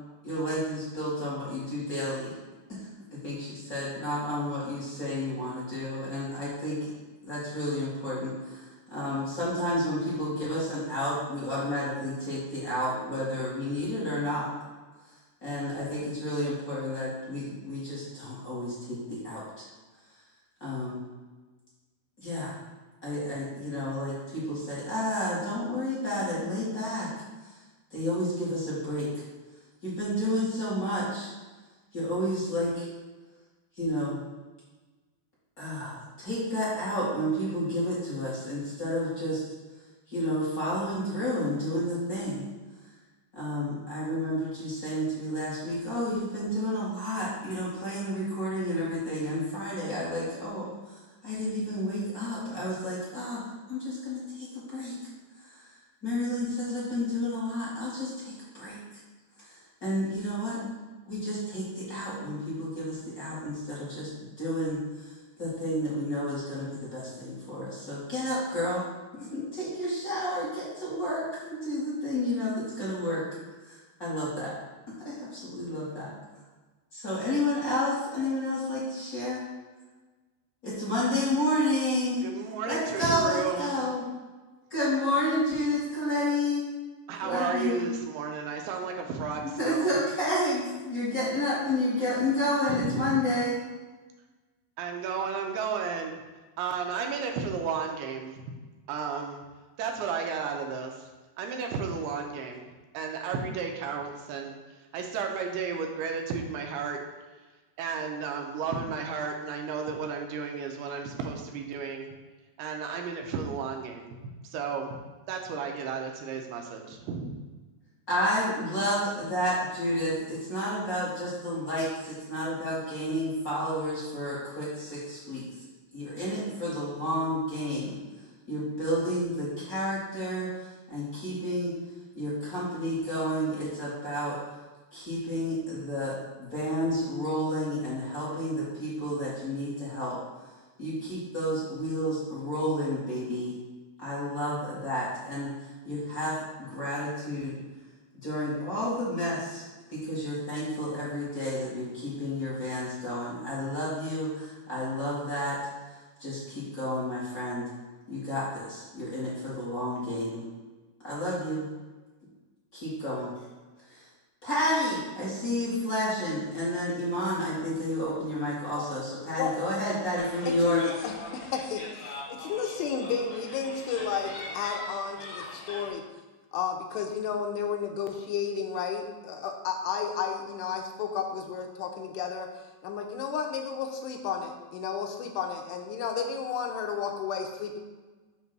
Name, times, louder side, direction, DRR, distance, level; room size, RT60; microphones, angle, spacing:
voice 1, 0.2-2.3 2.7-2.9 3.2-6.9 7.2-14.5 15.4-19.4 20.6-21.1 22.2-22.6 23.0-27.1 27.9-29.1 29.8-31.3 31.9-32.9 33.7-34.2 35.6-39.4 40.1-42.5 43.3-54.9 56.0-58.8 59.4-60.6 61.1-64.1 64.4-68.8 69.1-71.2 71.6-73.2 73.6-74.5 75.0-76.1 76.9-79.4 80.6-82.3 82.7-84.1 84.7-86.6 87.2-87.9 89.6-93.6 118.1-125.5 125.9-128.0 128.5-131.7 132.1-134.4 134.9-140.2 140.8-143.5 144.0-145.5 145.8-147.6 148.1-149.6 149.9-155.6 156.2-157.7 158.1-160.4 161.0-161.6 162.7-163.3 163.9-164.0 164.4-170.8, left 1 dB, 35° left, -10 dB, 1.5 m, -31 dB
voice 2, 82.2-83.7 87.1-89.9 92.7-93.2 94.8-96.2 96.6-98.5 98.9-99.4 99.8-101.1 101.4-102.7 102.9-104.6 104.9-107.0 107.8-112.1 112.6-115.0 115.3-117.5, right 5 dB, 80° right, 3 dB, 2.5 m, -33 dB
sound 1, 170.2-175.9, left 2 dB, 70° left, 2.8 m, -42 dB
voice 3, 170.4-176.1 176.5-187.8, left 7 dB, 90° left, 4 dB, 2.8 m, -32 dB
7.1 x 3.2 x 6.0 m, 1.3 s
omnidirectional pair, 4.8 m